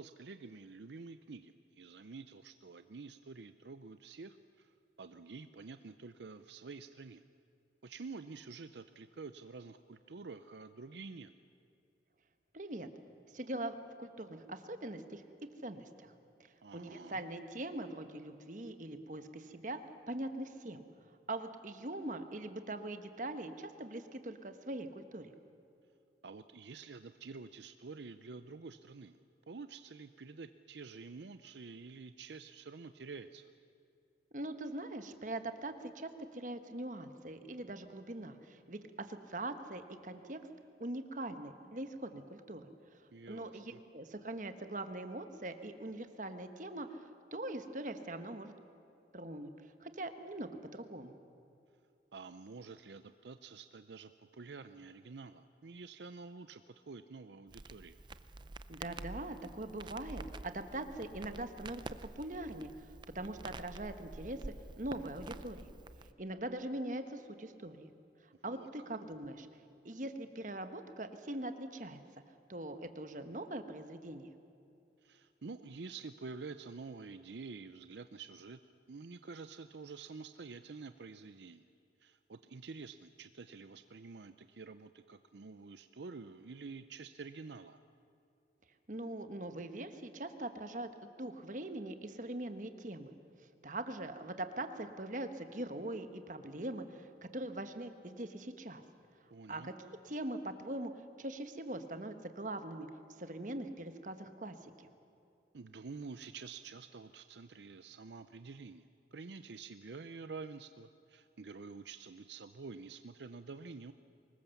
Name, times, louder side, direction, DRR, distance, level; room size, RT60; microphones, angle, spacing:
voice 1, 0.0-7.2 7.8-11.3 16.6-17.2 26.2-29.2 29.5-33.5 43.1-43.8 52.1-58.0 68.5-68.7 75.0-78.6 78.9-81.6 82.0-87.8 99.3-99.7 105.5-113.9, right 4 dB, 75° right, 11 dB, 0.6 m, -49 dB
voice 2, 12.5-12.9 13.3-15.2 15.6-16.1 16.7-19.8 20.1-20.8 21.3-25.3 34.3-40.4 40.8-42.7 43.3-48.5 49.1-49.5 49.8-51.1 58.7-62.7 63.1-64.4 64.8-65.7 66.2-67.9 68.4-69.5 69.8-72.0 72.5-74.3 88.9-93.1 93.6-98.8 99.5-99.7 100.0-100.9 101.2-102.9 103.2-104.9, right 1 dB, 45° right, 8 dB, 1.3 m, -42 dB
Crackle, 57.5-66.1, right 2 dB, 25° right, 0.5 m, -48 dB
24.5 x 21.0 x 7.1 m, 2.6 s
head